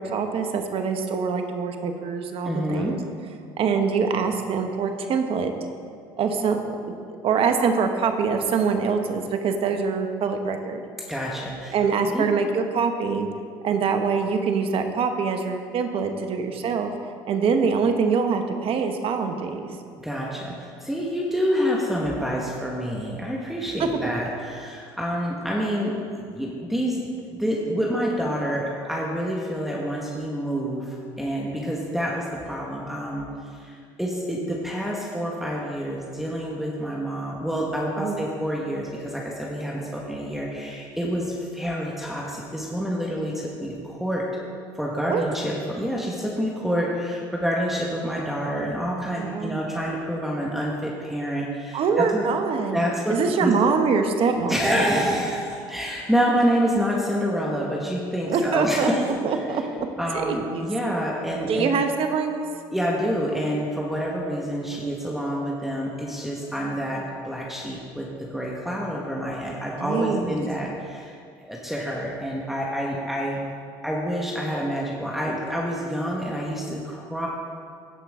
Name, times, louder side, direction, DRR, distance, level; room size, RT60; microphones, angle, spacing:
voice 1, 0.0-3.0 3.6-5.5 6.2-7.0 7.2-10.8 11.7-13.3 13.6-16.9 17.3-19.8 23.8-23.9 38.0-38.3 45.1-45.2 49.2-49.6 51.7-54.7 58.3-58.9 59.2-59.9 60.1-60.7 61.5-62.5 69.8-70.4, right 5 dB, 55° right, 6 dB, 1.1 m, -24 dB
voice 2, 2.4-2.9 11.1-11.7 12.1-12.3 20.0-33.3 33.6-44.2 44.7-52.2 52.7-53.5 54.5-59.1 60.0-61.8 62.7-71.1 71.4-73.4 73.8-77.3, equal, ahead, -4 dB, 1.5 m, -27 dB
16.5 x 5.7 x 3.7 m, 2.3 s
supercardioid pair, 75°, 11 cm